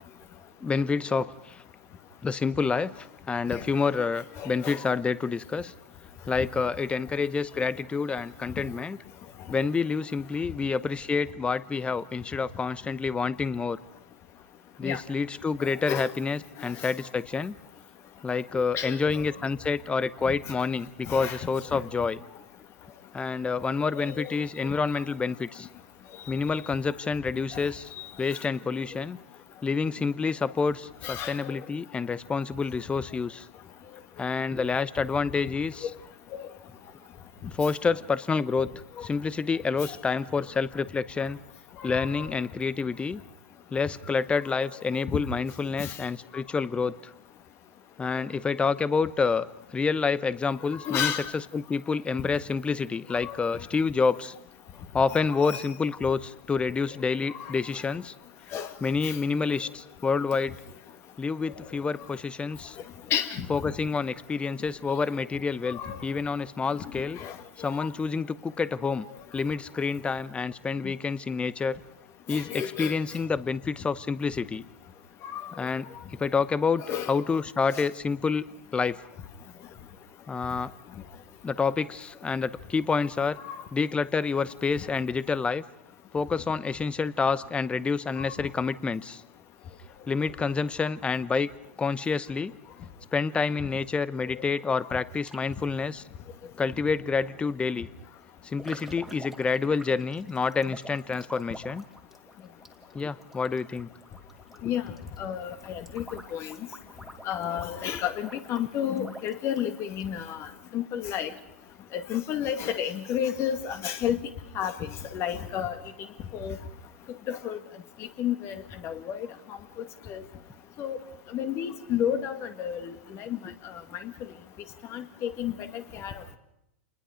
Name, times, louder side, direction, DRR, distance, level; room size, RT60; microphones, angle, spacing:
voice 1, 0.6-1.6 2.2-2.9 3.3-5.7 6.3-9.0 9.5-13.8 14.8-17.6 18.2-22.2 23.1-25.7 26.3-27.9 28.2-29.2 29.6-33.5 34.2-35.9 37.4-38.7 39.0-41.4 41.8-43.2 43.7-47.0 48.0-49.4 49.7-51.1 51.5-54.3 54.9-58.1 58.8-60.6 61.2-62.8 63.5-67.2 67.6-69.1 69.3-71.8 72.3-74.6 75.6-75.8 76.2-76.8 77.1-78.4 78.7-79.0 80.3-80.7 81.4-83.4 83.7-85.6 86.1-89.2 90.1-91.5 91.8-92.5 93.1-96.0 96.6-97.9 98.5-101.8 102.9-103.9, left 5 dB, 15° left, 17 dB, 0.9 m, -28 dB
voice 2, 4.4-4.8 14.8-15.0 15.9-16.1 16.6-16.7 18.7-18.9 21.1-21.4 24.0-24.3 28.0-28.1 31.0-31.5 36.4-36.5 41.9-42.2 45.1-45.2 45.8-45.9 50.8-51.3 53.2-53.4 55.1-55.6 57.3-57.5 58.5-58.7 59.0-59.2 63.1-63.5 65.7-66.0 67.2-67.3 72.3-72.9 75.2-75.5 76.8-77.1 83.4-83.6 88.2-88.3 104.6-104.8 105.2-106.0 106.3-106.6 107.3-110.5 110.7-111.3 111.9-114.2 114.6-115.8 116.3-116.6 117.3-117.6 118.2-118.6 118.8-119.3 120.1-120.2 120.8-121.0 121.3-123.4 124.9-126.4, left 9 dB, 35° left, 8 dB, 2.1 m, -31 dB
Water Effects, 95.3-95.7 96.8-96.9 98.5-110.5, right 1 dB, ahead, 2.5 m, -48 dB
28.0 x 21.0 x 5.2 m, 0.81 s
hypercardioid pair, 105°, 7 cm